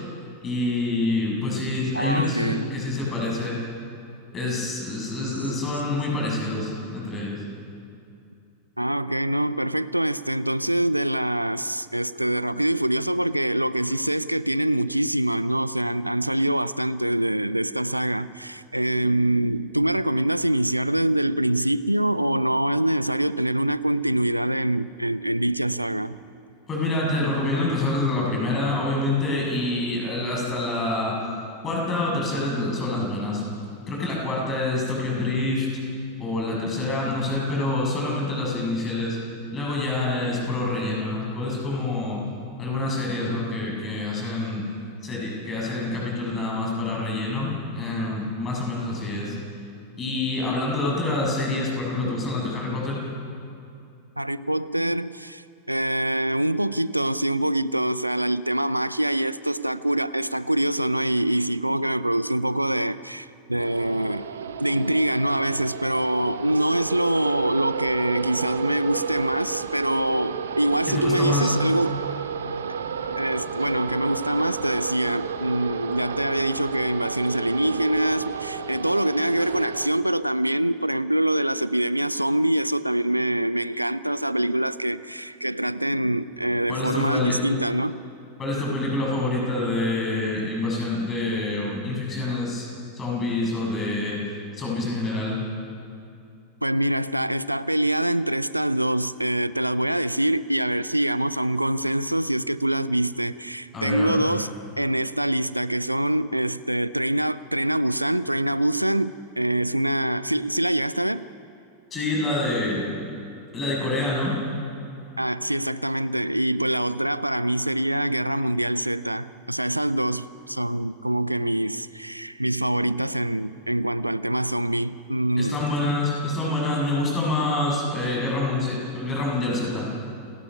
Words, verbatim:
Y pues sí, hay uno que, se- que sí se parece. Es, es- es- son muy parecidos entre ellos. Ah, ok, no, perfecto. Este, entonces de las, este, de Rápido y Furioso, lo que, lo que sí sé es que tienen muchísimas, ¿no? O sea, han, han salido bastantes de, de esta saga. Em, ¿tú me recomiendas iniciar desde el principio o no es necesario tener una continuidad en, en, en dicha saga? Pues mira, te recomiendo empezar desde la primera, obviamente, y el- hasta la cuarta o tercera es- son las buenas. Creo que la cuarta es Tokyo Drift, o la tercera, no sé, pero solamente las iniciales. Luego ya es puro relleno, o es como algunas series, ¿no? Que, que hacen serie, que hacen capítulos nada más para relleno, eh, más o menos así es. Y hablando de otras series, por ejemplo, ¿te gustan las de Harry Potter? Harry Potter, eh, un poquito, sí, un poquito. O sea, el tema magia y esto está, curio- está curioso, ¿no? Y, y sí como que me produce un poco de, de, de intriga, ¿no? A veces, pero no es lo, lo que quizás me guste más, pero igual ¿Qué te siento gusta que es más? un, este, bueno, me gusta más que la siga. Mm, la gente me ha dicho que las son científicas y todo lo que tenga que ver acción, pero también, por ejemplo, lo de las epidemias zombie, eso también me, me encanta. O sea, películas que, que traten eh, ¿Cuál es tu, temas de ese peli- estilo, ¿no? ¿Cuál es tu película favorita de invasión, de um, infecciones zombies o de zombies en general? Pues mira, está, está peleada entre estas dos. Eh, te las voy a decir y a ver si llegamos a un consenso, si es que tú las viste. A ver, a Hay ver. dos en esta lista que son este, Train a, Train a Busan, Train a Busan. Eh, es una... ¿Sí, sí la llegaste a ver? Sí, la de, la de Corea, ¿no? Ah, sí, exactamente. Y pues la otra para mí sería Guerra Mundial Z. O sea, esas dos son como que mis, mis favoritas en, en cuanto al tema zombie. No sé Están tú. buenas, están buenas. Me gusta más eh, Guerra, Munci- Guerra Mundial Z.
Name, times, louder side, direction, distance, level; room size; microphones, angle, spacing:
voice 1, 0.4-3.6 4.3-7.4 26.7-31.1 31.6-33.4 33.9-35.7 36.2-39.2 39.5-42.2 42.6-44.6 45.0-49.4 50.0-53.0 70.9-71.5 86.7-87.4 88.4-92.7 92.9-95.4 103.7-104.2 111.9-112.9 113.5-114.4 125.4-129.9, left 2 dB, 25° left, 7.1 m, -26 dB
voice 2, 1.9-2.7 8.8-26.2 54.2-64.3 64.6-72.0 73.2-88.0 96.6-111.2 115.2-125.6, right 1 dB, 85° right, 0.5 m, -24 dB
sound 1, 63.6-79.9, right 6 dB, 65° right, 1.1 m, -32 dB
29.0 x 19.0 x 5.5 m
figure-of-eight pair, 90°, 0 cm